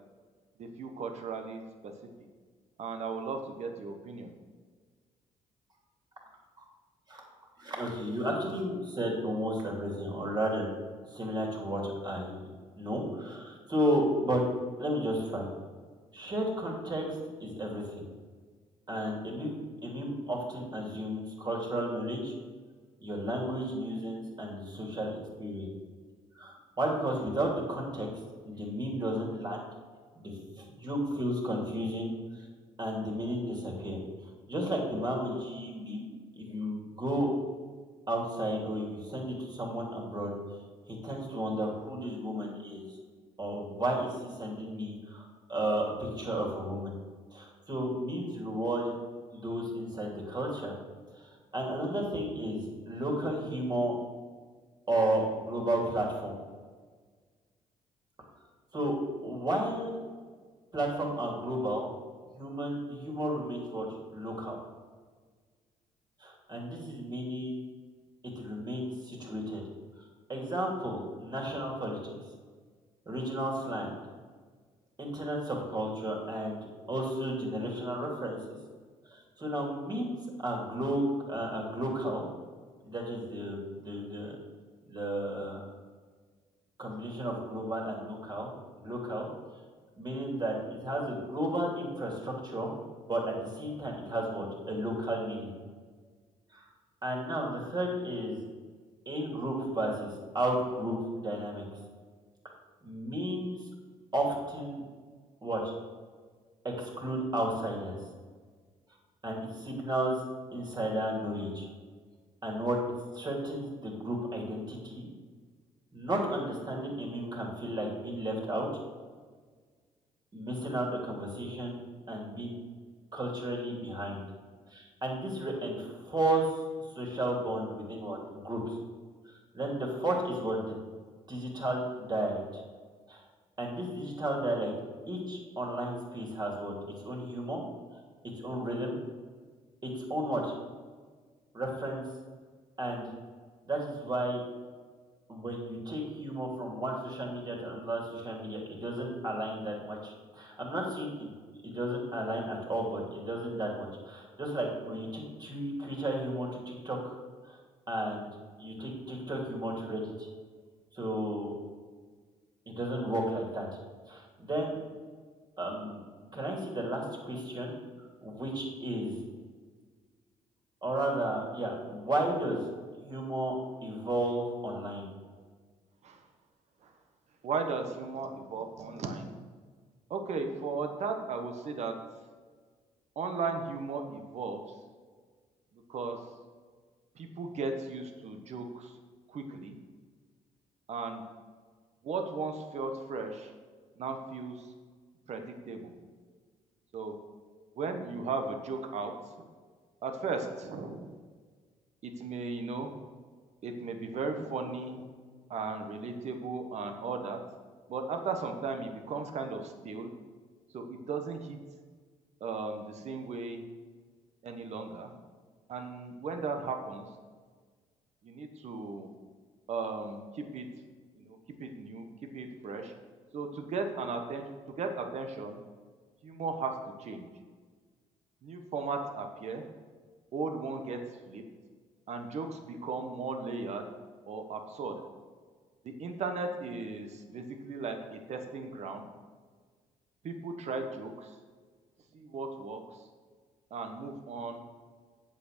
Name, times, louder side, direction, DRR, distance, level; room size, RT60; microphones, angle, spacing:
voice 1, 0.6-1.9 2.2-2.3 2.8-4.3 176.0-176.3 176.8-176.9 177.4-179.4 180.1-182.0 183.1-184.8 185.7-186.2 187.1-189.0 189.3-189.8 190.9-191.2 192.0-193.5 194.0-194.7 195.3-195.9 196.9-197.2 197.8-199.5 200.0-201.1 202.0-202.9 203.6-205.0 205.5-207.4 207.9-210.1 210.7-211.6 212.4-213.6 214.4-215.1 215.7-217.1 218.2-219.1 219.7-220.7 221.1-222.9 223.3-225.6 226.2-227.3 228.4-229.6 230.3-231.0 231.3-231.4 232.1-233.9 234.3-235.0 235.8-239.1 240.2-241.4 242.1-243.1 243.7-244.6, right 4 dB, 60° right, 6 dB, 1.2 m, -36 dB
voice 2, 7.6-10.7 11.1-14.5 14.8-15.5 16.1-18.1 18.9-22.3 23.0-25.7 26.3-28.1 28.4-29.6 30.1-32.4 32.8-34.0 34.5-36.1 36.4-37.3 38.1-40.3 40.9-43.0 43.4-46.9 47.3-48.9 49.3-50.7 51.1-54.0 54.9-56.3 58.7-59.0 59.2-59.9 60.7-61.9 62.4-63.9 64.1-64.6 66.2-67.6 68.3-69.6 70.3-72.1 73.1-74.0 75.0-78.5 79.1-80.2 80.4-82.3 82.8-84.3 84.9-85.6 86.8-88.5 88.8-89.3 90.0-92.8 93.1-95.5 96.5-96.7 97.0-98.4 99.0-101.6 102.8-103.6 104.1-104.8 105.4-105.7 106.6-108.0 109.2-110.1 110.5-111.7 112.4-112.8 113.1-115.1 115.9-118.7 120.3-121.8 122.1-122.6 123.1-124.2 124.7-126.6 126.9-128.8 129.3-130.8 131.3-132.6 133.1-133.2 133.6-134.7 135.1-136.7 137.0-137.6 138.4-139.0 139.8-140.6 141.5-142.0 142.8-143.1 143.7-144.4 145.3-151.3 151.6-157.2 157.4-157.6 157.9-158.3 158.6-160.3 160.9-161.5 162.7-163.7 164.1-164.8 165.6-166.0 166.3-169.2 170.8-172.6 173.0-173.5 173.8-175.1, right 1 dB, 35° right, -1 dB, 3.0 m, -33 dB
7.7 x 5.9 x 6.7 m, 1.5 s
supercardioid pair, 75°, 13 cm